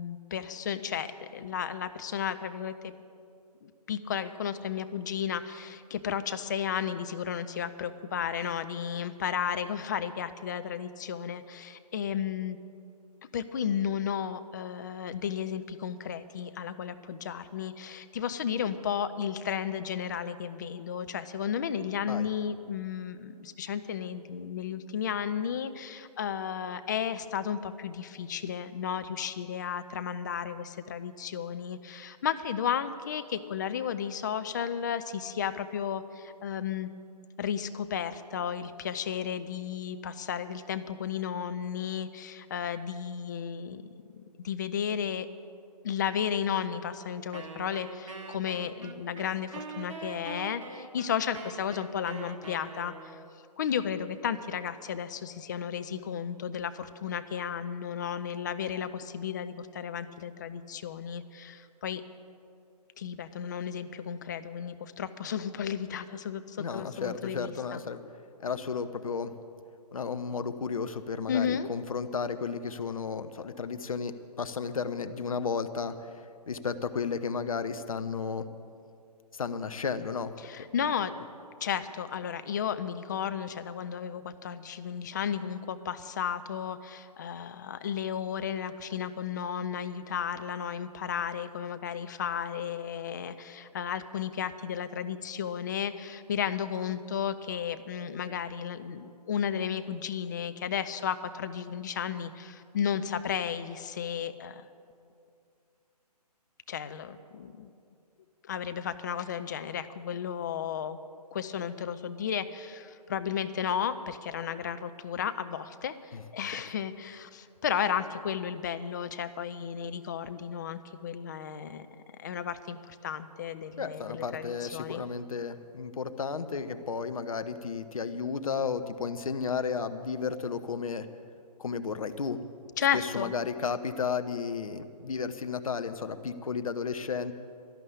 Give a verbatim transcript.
perso cioè la la persona tra virgolette "piccola" che conosco è mia cugina, che però c'ha sei anni, di sicuro non si va a preoccupare, no, di imparare come fare i piatti della tradizione. Ehm, per cui non ho, uhm, degli esempi concreti alla quale appoggiarmi. Ti posso dire un po' il trend generale che vedo, cioè secondo me negli Vai. anni, mhmm, specialmente neg negli ultimi anni, uhm, è stato un po' più difficile, no, riuscire a tramandare queste tradizioni, ma credo anche che con l'arrivo dei social si sia proprio, uhm, riscoperto il piacere di passare del tempo con i nonni, uhm, di di vedere l'avere i nonni, passami il gioco di parole, come la grande fortuna che è. I social questa cosa un po' l'hanno ampliata. Quindi io credo che tanti ragazzi adesso si siano resi conto della fortuna che hanno, no, nell'avere la possibilità di portare avanti le tradizioni. Poi ti ripeto, non ho un esempio concreto, quindi purtroppo sono un po' limitata sotto sotto No, no, questo punto certo, di certo, no, vista. sareb era solo proprio una un modo curioso per magari Mh-mh. confrontare quelli che sono, non so, le tradizioni, passami il termine, di una volta rispetto a quelle che magari stanno stanno nascendo, no, perché No, certo, allora io mi ricordo, cioè da quando avevo quattordici, quindici anni comunque ho passato, uhm, le ore nella cucina con nonna, aiutarla, no, a imparare come magari fare, uhm, alcuni piatti della tradizione. Mi rendo conto che, mhmm, magari l mhmm, una delle mie cugine che adesso ha quattordici, quindici anni, non saprei se, uhm cioè l mhmm, avrebbe fatto una cosa del genere, ecco, quello questo non te lo so dire, probabilmente no, perché era una gran rottura a volte, certo. però era anche quello il bello, cioè poi nei ricordi, no, anche quella è è una parte importante Certo, delle è una delle parte tradizioni. sicuramente importante che poi magari ti ti aiuta o ti può insegnare a vivertelo come come vorrai tu. Spesso Certo. magari capita di viversi il Natale, non so, da piccoli, da adolescen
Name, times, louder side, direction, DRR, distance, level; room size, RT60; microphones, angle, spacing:
voice 1, 0.0-2.9 3.6-12.6 13.3-36.9 37.4-43.9 44.1-45.3 45.8-53.2 53.6-62.0 63.0-67.8 71.3-71.7 80.4-81.1 81.6-104.6 106.7-107.7 108.5-111.0 111.3-121.9 122.2-125.0 132.8-133.3, left 8 dB, 30° left, 11 dB, 0.5 m, -33 dB
Wind instrument woodwind instrument, 47.3-53.3, right 3 dB, 50° right, 1.4 m, -43 dB
voice 2, 66.6-68.0 68.4-69.3 69.9-78.5 79.3-80.5 116.1-116.2 116.5-116.7 123.8-131.1 131.6-132.4 132.9-137.3, left 5 dB, 55° left, 9 dB, 0.9 m, -33 dB
12.5 x 11.5 x 8.4 m, 2.4 s
figure-of-eight pair, 135°, 21 cm